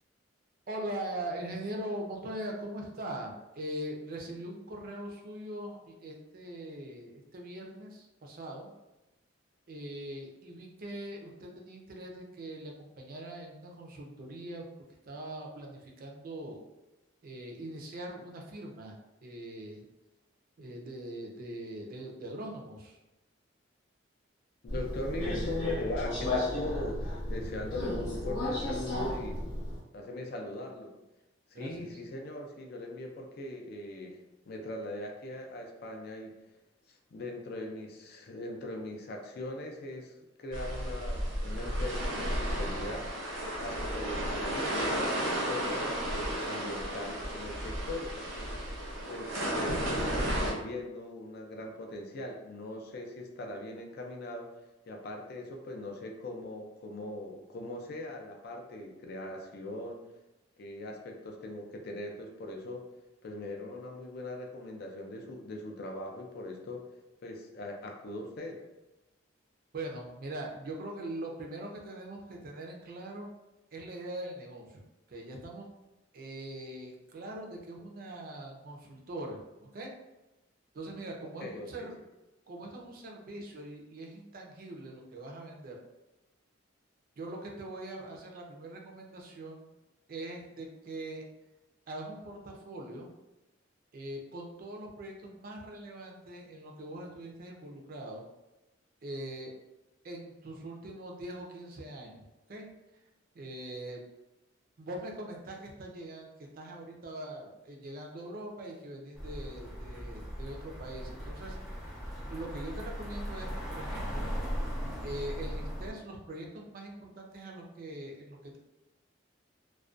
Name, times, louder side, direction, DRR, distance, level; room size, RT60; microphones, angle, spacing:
voice 1, 0.7-8.7 9.7-14.7 15.1-16.6 17.2-19.0 19.2-19.8 20.6-23.0 31.5-31.9 69.7-73.3 73.7-74.8 75.1-75.7 76.1-79.9 80.7-81.9 82.5-85.8 87.2-89.7 90.1-91.2 91.9-93.1 93.9-98.2 99.0-99.5 100.0-102.7 103.3-104.0 104.8-111.9 112.3-114.3 115.0-118.6, right 1 dB, 50° right, 0 dB, 0.4 m, -42 dB
voice 2, 24.6-29.4 29.9-30.9 31.5-34.2 34.5-36.4 36.9-43.1 43.6-45.2 45.4-48.6 49.1-54.5 54.9-60.0 60.6-62.8 63.2-66.8 67.2-68.6 81.4-81.9, left 1 dB, 55° left, 2 dB, 0.4 m, -40 dB
Subway metro underground, 24.7-29.8, left 1 dB, 80° left, 0.8 m, -34 dB
sound 1, 40.5-50.5, equal, 80° right, 0.7 m, -33 dB
sound 2, 109.2-115.9, equal, ahead, 0.6 m, -38 dB
2.3 x 2.1 x 2.4 m, 1.0 s
head